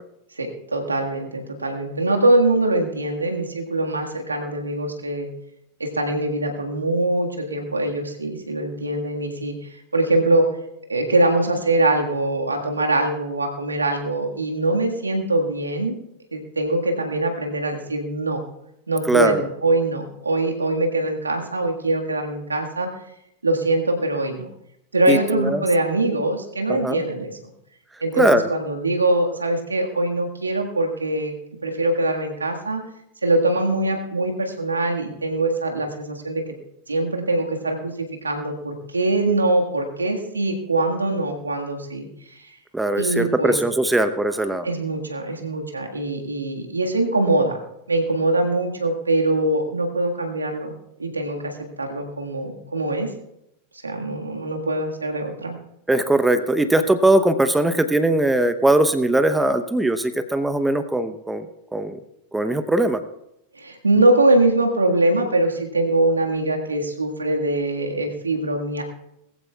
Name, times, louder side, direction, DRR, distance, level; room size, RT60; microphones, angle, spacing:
voice 1, 0.4-5.3 5.8-10.5 10.9-15.9 16.3-18.4 18.9-22.9 23.4-24.5 24.9-27.4 28.0-31.3 31.6-32.8 33.2-36.4 36.9-42.5 43.0-43.6 44.6-47.6 47.9-50.7 51.0-53.1 53.8-55.5 63.5-68.8, right 2 dB, 90° right, 2 dB, 1.7 m, -23 dB
voice 2, 19.1-19.4 25.1-25.6 26.7-27.0 28.2-28.4 42.7-44.7 55.9-61.5 61.7-62.0 62.3-63.0, right 1 dB, 10° right, 10 dB, 0.8 m, -20 dB
20.5 x 15.0 x 2.4 m, 0.82 s
figure-of-eight pair, 90°, 0 cm